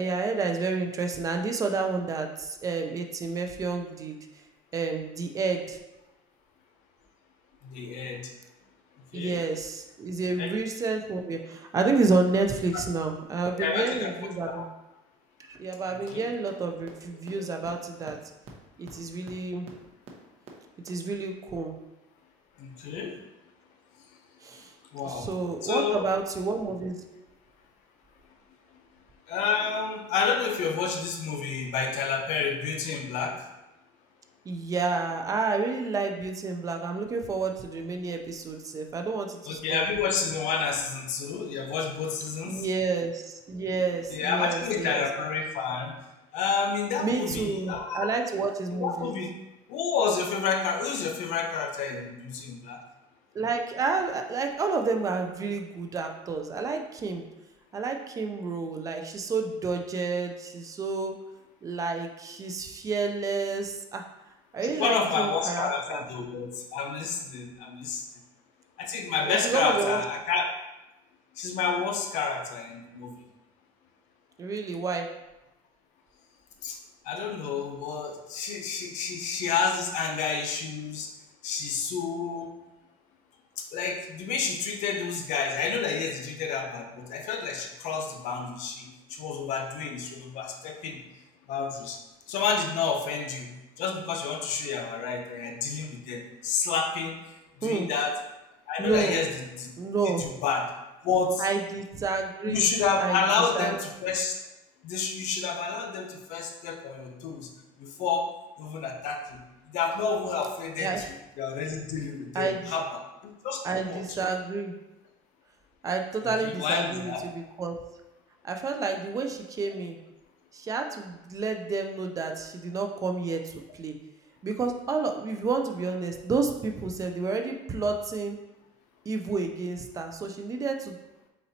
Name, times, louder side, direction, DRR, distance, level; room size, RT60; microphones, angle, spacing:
voice 1, 0.0-4.2 4.7-5.8 9.1-14.6 15.5-18.2 18.8-19.7 20.8-21.8 24.4-24.7 25.0-27.0 34.5-39.8 42.5-45.0 47.0-49.1 53.3-57.2 57.7-61.1 61.6-64.0 64.5-66.0 69.3-70.0 74.4-75.1 97.6-97.9 98.8-99.2 99.8-100.3 101.4-102.7 103.0-103.2 103.5-103.7 110.8-111.0 112.3-112.7 113.6-114.7 115.8-117.8 118.4-120.0 120.5-123.9 124.4-128.4 129.1-131.0, right 4 dB, 25° right, 4 dB, 0.4 m, -30 dB
voice 2, 7.6-8.3 9.1-9.4 10.4-10.5 13.5-14.1 14.4-14.7 16.1-16.3 22.6-23.1 24.9-25.3 25.6-26.0 29.3-33.5 39.4-42.7 44.1-45.9 46.3-48.1 48.7-49.3 49.7-52.8 64.6-68.1 68.8-70.5 71.4-73.1 76.6-76.8 77.0-81.1 81.4-82.5 83.6-91.0 91.5-92.0 92.3-97.2 97.6-98.1 98.7-99.7 100.0-100.6 101.0-101.5 102.5-104.4 104.8-107.5 107.8-108.3 108.6-111.1 111.4-113.0 113.4-114.2 116.2-117.2, left 5 dB, 65° left, 4 dB, 0.7 m, -30 dB
sound 1, 16.1-16.2 16.5-16.6 16.9-17.0 17.3-17.4 17.7-17.8 18.1-18.2 18.4-18.5 18.8-18.9 19.2-19.3 19.7-19.8 20.1-20.2 20.5-20.6 20.9-21.0, right 6 dB, 45° right, 0.8 m, -44 dB
4.1 x 4.0 x 2.7 m, 0.97 s
cardioid pair, 140°, 14 cm